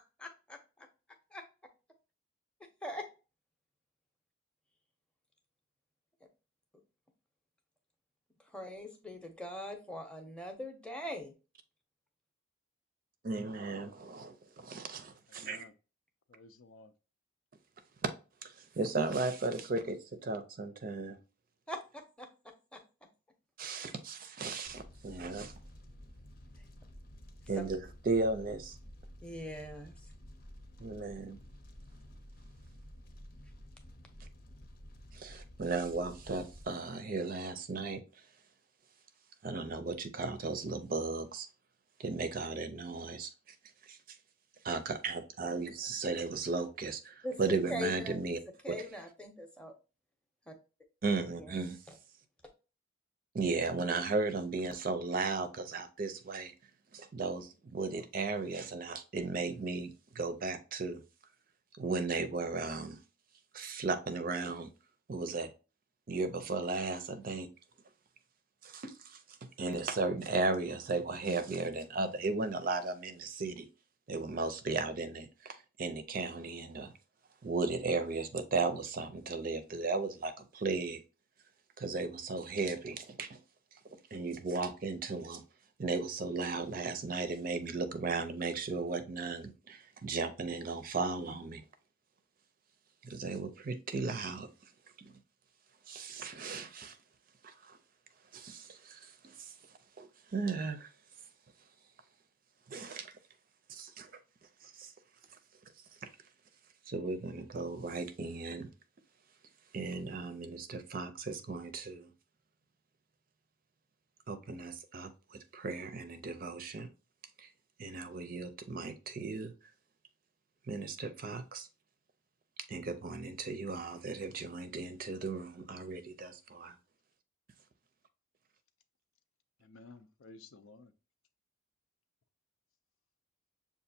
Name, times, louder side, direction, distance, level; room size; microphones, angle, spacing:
voice 1, 0.2-0.9 1.3-1.4 2.8-3.1 8.4-11.3 21.7-22.8 26.6-26.7 27.5-27.7 29.2-30.1 33.4-33.5 47.2-47.4 47.7-48.2 48.6-49.7 50.5-50.6 51.4-52.0, left 1 dB, 5° left, 0.6 m, -42 dB
voice 2, 13.2-15.6 18.0-18.1 18.4-21.2 23.6-25.5 27.5-27.8 28.1-28.7 30.8-31.4 35.1-38.0 39.4-41.5 42.0-43.3 44.7-48.4 48.7-48.8 51.0-51.8 53.3-56.5 56.9-61.0 61.8-63.0 63.5-64.7 65.1-65.5 66.1-67.5 68.6-73.7 74.1-76.9 77.4-81.0 81.8-83.4 83.9-85.4 85.8-91.6 93.0-94.5 95.0-95.1 95.9-97.0 97.4-97.8 98.3-99.5 100.0-100.9 102.7-103.1 103.7-104.2 104.6-104.9 106.0-106.1 106.9-108.7 109.7-112.1 114.3-116.9 117.4-117.5 117.8-119.5 120.7-121.7 122.7-126.7, right 3 dB, 45° right, 0.4 m, -36 dB
voice 3, 15.3-15.7 16.3-16.9 129.6-130.9, left 3 dB, 80° left, 0.5 m, -54 dB
Fire, 24.7-36.6, equal, 45° left, 0.7 m, -52 dB
6.6 x 2.5 x 2.7 m
head